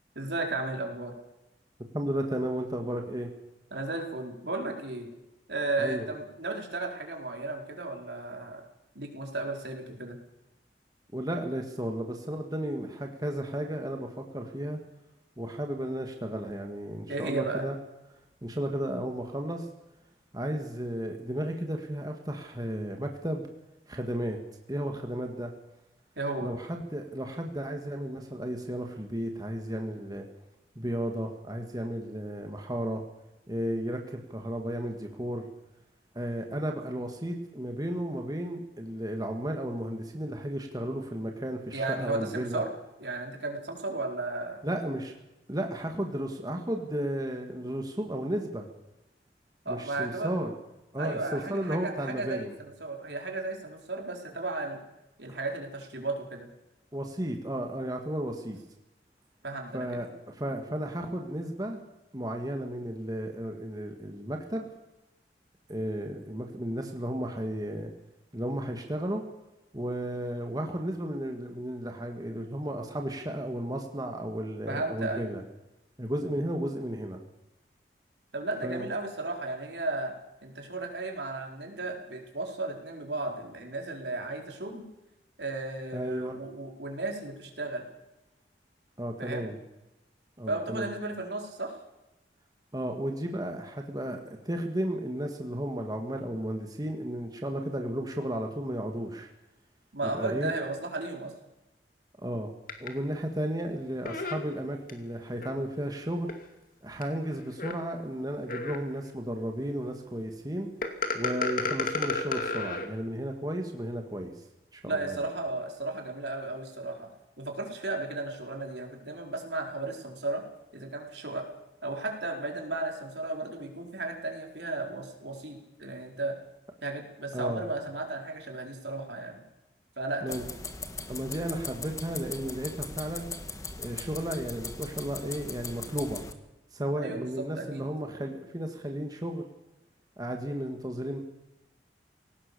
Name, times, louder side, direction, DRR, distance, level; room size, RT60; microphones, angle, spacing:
voice 1, 0.1-1.1 3.7-5.1 5.5-8.6 8.9-10.2 17.1-17.6 26.2-26.5 41.7-42.7 43.0-44.6 49.6-50.3 51.0-54.8 55.2-56.5 59.4-60.0 74.7-75.3 78.3-80.1 80.4-84.9 85.4-87.9 89.2-89.5 90.5-91.8 99.9-101.3 114.8-117.1 117.4-120.4 120.7-121.5 121.8-126.4 126.8-129.4 130.0-130.4 137.0-137.9, right 2 dB, 80° right, 2 dB, 4.4 m, -34 dB
voice 2, 1.9-3.3 5.8-6.1 11.1-14.8 15.4-17.8 18.4-19.7 20.3-23.5 23.9-24.4 24.7-25.5 26.4-30.3 30.8-33.0 33.5-35.5 36.2-42.6 44.6-45.1 45.5-48.7 49.7-50.6 50.9-52.6 55.3-55.4 56.9-58.6 59.7-61.8 62.1-64.7 65.7-67.9 68.3-69.2 69.7-75.4 76.0-77.2 78.6-78.9 85.9-86.4 89.0-89.6 90.4-90.9 92.7-99.3 100.0-100.6 102.2-102.5 102.8-106.3 106.8-110.7 111.1-114.3 114.7-115.3 127.3-127.6 130.2-130.5 131.1-133.3 133.8-136.2 136.7-139.5 140.2-141.2, right 1 dB, 20° right, 3 dB, 1.9 m, -33 dB
sound 1, 102.7-102.9 104.0-104.9 105.4-105.5 106.3-106.4 107.0-107.1 107.6-107.7 108.5-109.0 110.8-112.9, left 3 dB, 50° left, 2.5 m, -31 dB
sound 2, 130.3-136.3, left 4 dB, 20° left, 1.4 m, -39 dB
21.0 x 18.0 x 7.0 m, 0.95 s
head